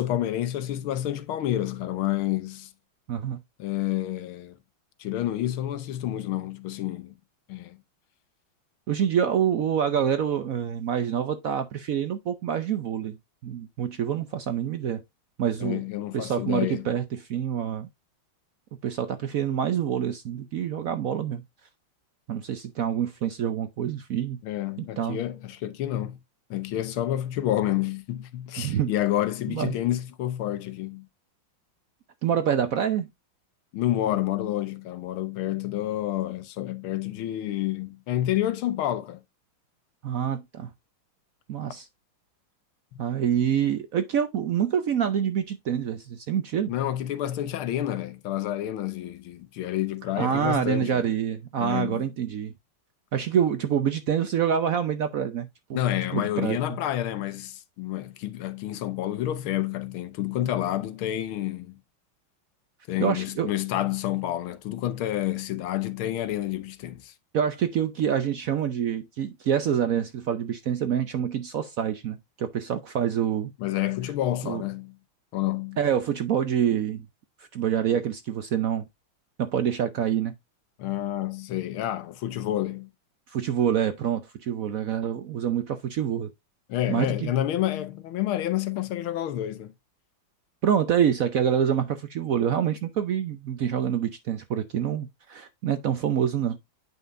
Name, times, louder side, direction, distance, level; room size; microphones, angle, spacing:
voice 1, 0.0-2.7 3.6-4.6 5.0-7.1 7.5-7.8 15.6-16.9 24.4-26.2 26.5-31.1 33.7-39.2 46.7-51.0 51.6-52.1 55.7-61.8 62.9-67.1 73.6-75.0 75.3-75.8 80.8-82.9 86.7-89.7, left 13 dB, 85° left, 1.7 m, -29 dB
voice 2, 3.1-3.4 8.9-13.2 13.4-15.0 15.4-15.8 16.1-17.9 18.8-21.4 22.3-24.4 24.8-25.2 28.6-28.9 29.5-29.7 32.2-33.1 40.0-40.7 41.5-41.9 43.0-46.7 50.2-52.5 53.1-55.8 56.1-56.8 63.0-63.5 67.3-73.5 74.4-74.6 75.8-77.0 77.5-78.8 79.4-80.3 83.3-86.3 86.9-87.3 90.6-96.6, right 9 dB, 70° right, 0.8 m, -26 dB
9.2 x 5.6 x 2.5 m
omnidirectional pair, 2.3 m